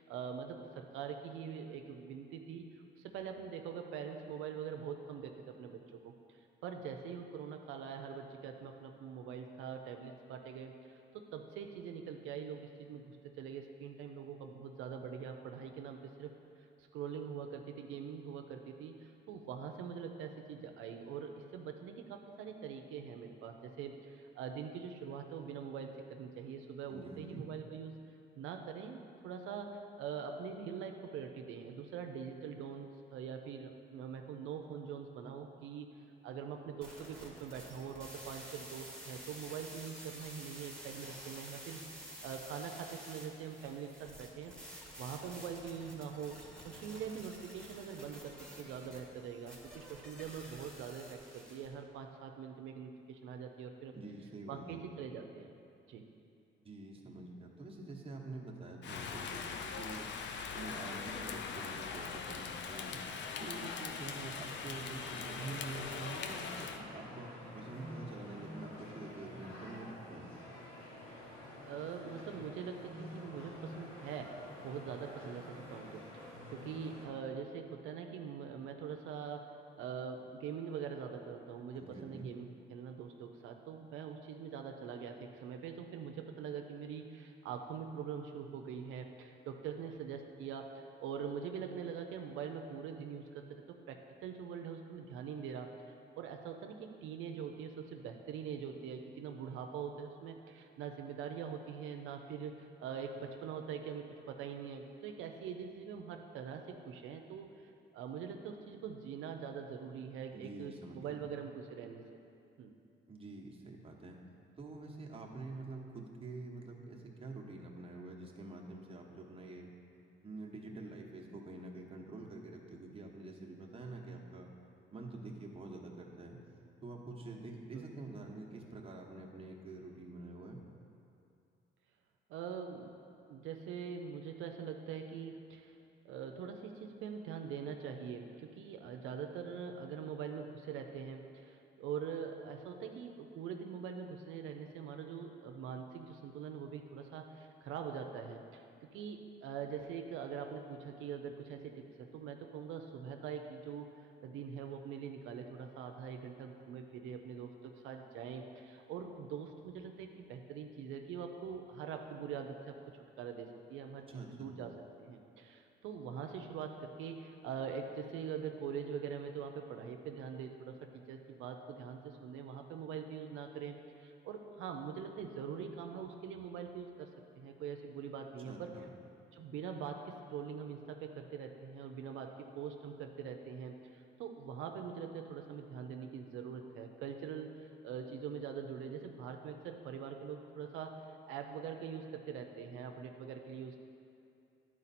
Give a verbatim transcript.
अ, मतलब सरकार की ही एक विनती थी। उससे पहले आपने देखा होगा पेरेंट्स मोबाइल वगैरह बहुत कम देते थे अपने बच्चों को। पर जैसे ही वो कोरोना काल आया, हर बच्चे के हाथ में अपना-अपना मोबाइल था, टैबलेट्स बाँटे गए, तो तब से ये चीज़ें निकल के आई, लोग इस चीज़ में घुसते चले गए, स्क्रीन टाइम लोगों का बहुत ज़्यादा बढ़ गया, पढ़ाई के नाम पे सिर्फ़ स्क्रॉलिंग हुआ करती थी, गेमिंग हुआ करती थी, तो वहाँ से मुझे लगता है ऐसी चीज़ें आई और इससे बचने के काफ़ी सारे तरीके हैं मेरे पास। जैसे अ, दिन की जो शुरुआत है वो बिना मोबाइल से करनी चाहिए, सुबह जी, उठते ही जी। मोबाइल का यूज़ ना करें, थोड़ा-सा अ, अपनी रियल लाइफ़ को प्रायोरिटी दें। दूसरा डिजिटल डोन्स अ, या फिर अ, मैं कहूँ नो फ़ोन ज़ोन्स बनाओ कि अगर मैं अपने दोस्तों के ग्रुप में बैठा हूँ और वहाँ पे पाँच छह दोस्त हैं, तो मोबाइल को यूज़ करना ही नहीं है, एक साइड में रख देना है या फिर अ, खाना खाते समय जैसे हम फैमिली के साथ बैठे हैं, वहाँ पे मोबाइल का यूज़ ना हो। सोशल मीडिया की नोटिफ़िकेशन अगर बंद कर सकते तो ज़्यादा बेहतर रहेगा क्योंकि सोशल मीडिया में बहुत ज़्यादा इफ़ेक्ट करती है। हर पाँच सात मिनट में एक नोटिफ़िकेशन आ जाती है और फिर जी, सही वहाँ बात है। खींचे चले जाते हैं। जी। जी, समझ गया। तो वैसे जैसे आपने बताया था कि कि आप मतलब फ़ोन का उपयोग कम करते हैं। तो वैसे जो है आपको ये संसाधन मिल जाते हैं या फिर आप वैसे मैं पता चला था कि अपना कुछ अ, इंटरनेट भी है? अ, मतलब मुझे लगता है कि मुझे पसंद है, बहुत ज़्यादा पसंद है सच बताऊँ तो। क्योंकि अ, जैसे एक होता है ना कि म मैं थोड़ा-सा अ, गेमिंग वगैरह ज़्यादा करता हूँ, मुझे हाँ जी, हाँ पसंद है जी। गेमिंग खेलना दोस्तों के साथ, तो मैं उस चीज़ में ज़्यादा चला गया था एक समय पे, तो फिर मुझे पता लगा कि मेरी आँखों में प्रॉब्लम शुरू हो गई है। डॉक्टर्स ने सजेस्ट किया और मुझे भी लगने लगा कि मोबाइल मैं पूरे दिन यूज़ करता रहता हूँ, प्रैक्टिकल जो वर्ल्ड है उस पे मैं ध्यान ही नहीं दे रहा। और ऐसा होता है ना कि एक टीन एज होती है, सबसे बेहतरीन एज होती है क्योंकि ना बुढ़ापा होता है उसमें, ना ज़िम्मेदारियाँ होती हैं, ना फिर अ, एक बचपना होता है कि हमें कुछ पता ही नहीं है। तो एक ऐसी एज है जिसमें हम हर तरह से खुश हैं, तो अ, मुझे लगता है उस चीज़ को जीना ज़्यादा ज़रूरी है, एक जी, समझ मोबाइल गया। वगैरह में घुसे रहने से। हुँ। जी, सही बात है। तो वैसे आपने मतलब खुद के मतलब ऐसे क्या रूटीन अपनाया हुआ है जिसके माध्यम से आप जो अपना ये उम, डिजिटल लाइफ़ है इसको कहीं न कहीं कंट्रोल करके रखते हो? क्योंकि आपने जैसे अभी बताया ना कि आपका मन तो देखिए बहुत ज़्यादा करता है। तो आप कुछ दे दे हुँ। सकते हैं उदाहरण कि किस प्रकार आपने अपने एक रूटीन बनाया हुआ है? अ, जैसे मुझे तो ऐसा लगता है कि अ, थोड़ा-सा इस चीज़ पे हमें ध्यान देना चाहिए क्योंकि अ, ज़्यादातर अगर हम मोबाइल में घुसे रहते हैं और ऐसा होता है कि पूरे दिन मोबाइल में घुसे रहने से हमारा जो अ, मानसिक जो संतुलन है वो भी थोड़ा-सा खराब हो जाता है। क्योंकि अ, जैसे एक अगर आपने पूछा कि अगर कुछ ऐसे टिप्स हैं तो मैं तो कहूँगा सुबह का एक जो दिन है वो अपने लिए निकालें, थोड़ा-सा आधा एक घंटा घूमें-फिरें, अपने दोस्तों के साथ जाएँ। और दोस्त मुझे लगता है इतनी बेहतरीन चीज़ है कि वो आपको हर आपकी बुरी आदत से आपको छुटकारा दे सकती है, हम हर अच्छा, चीज़ से अच्छा। दूर जा सकते हैं। तो वहाँ से शुरुआत करके अ, एक जैसे अगर कॉलेज वगैरह में तो वहाँ पे पढ़ाई पे ध्यान दें, थोड़ा-सा टीचर्स की बात को ध्यान से सुनें, वहाँ पे मोबाइल का यूज़ ना करें। और हाँ, मुझे लगता है ज़रूरी काम है उसके लिए मोबाइल का यूज़ कर सकते हैं, कोई ऐसी बुरी बात नहीं है। अच्छा, पर अच्छा। जो बिना बात के स्क्रॉलिंग हम इंस्टा पे करते रहते हैं और बिना बात के पोस्ट हम करते रहते हैं, तो वहाँ पे मुझे लगता है थोड़ा-सा हमें ध्यान देने की ज़रूरत है। कल्चरल अ, चीज़ों में ज़्यादा जुड़े, जैसे भारत में अक्सर परिवार के लोग थोड़ा-सा ऐप वगैरह का यूज़ करते रहते हैं, अपडेट वगैरह के लिए यूज़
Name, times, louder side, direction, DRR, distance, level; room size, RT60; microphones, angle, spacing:
voice 1, 0.0-2.6 3.0-16.3 16.6-28.0 28.4-35.9 36.2-41.9 42.2-46.4 46.6-53.9 54.5-55.5 55.9-56.0 64.2-64.4 71.7-112.2 112.6-112.7 127.7-128.0 132.3-133.0 133.3-135.8 136.0-153.9 154.2-164.0 164.4-164.7 165.0-177.1 177.4-178.8 179.3-193.8, right 7 dB, 90° right, 4 dB, 0.5 m, -44 dB
voice 2, 26.9-27.4 53.9-54.8 56.6-60.1 60.5-63.0 63.4-70.3 81.7-82.3 110.3-111.2 113.1-114.2 114.6-119.7 120.2-124.5 124.9-126.4 126.8-130.6 164.1-164.6 178.4-178.9, right 2 dB, 30° right, -1 dB, 1.1 m, -47 dB
sound 1, 36.8-51.7, equal, 5° left, 1.7 m, -51 dB
Rain, 58.8-66.8, left 6 dB, 65° left, 0.6 m, -41 dB
sound 2, 64.5-77.0, left 1 dB, 85° left, 1.7 m, -49 dB
11.0 x 4.5 x 4.2 m, 2.6 s
cardioid pair, 90°, 20 cm